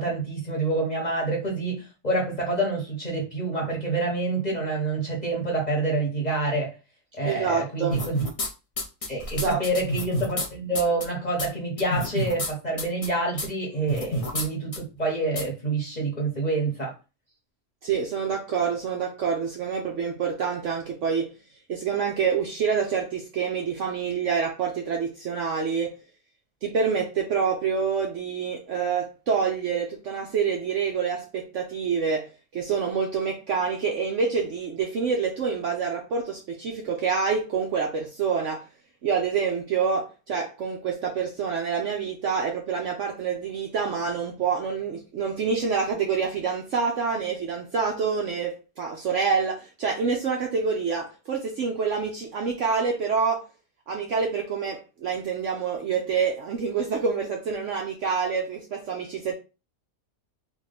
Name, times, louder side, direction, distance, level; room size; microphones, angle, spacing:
voice 1, 0.0-6.7 7.1-8.3 9.1-16.9, right 2 dB, 30° left, 1.1 m, -27 dB
voice 2, 7.2-8.0 9.0-9.1 9.4-9.6 17.8-21.3 21.7-25.9 26.6-32.3 32.5-38.6 39.0-53.5 53.9-59.3, right 6 dB, 65° right, 0.8 m, -27 dB
sound 1, 7.9-8.5 8.8-10.5 10.7-11.0 11.4-11.5 11.8-12.5 12.8-13.1 13.4-13.5 13.9-14.5 14.7-14.8 15.4-15.5, left 1 dB, 55° left, 0.3 m, -28 dB
3.6 x 2.3 x 4.0 m
omnidirectional pair, 1.7 m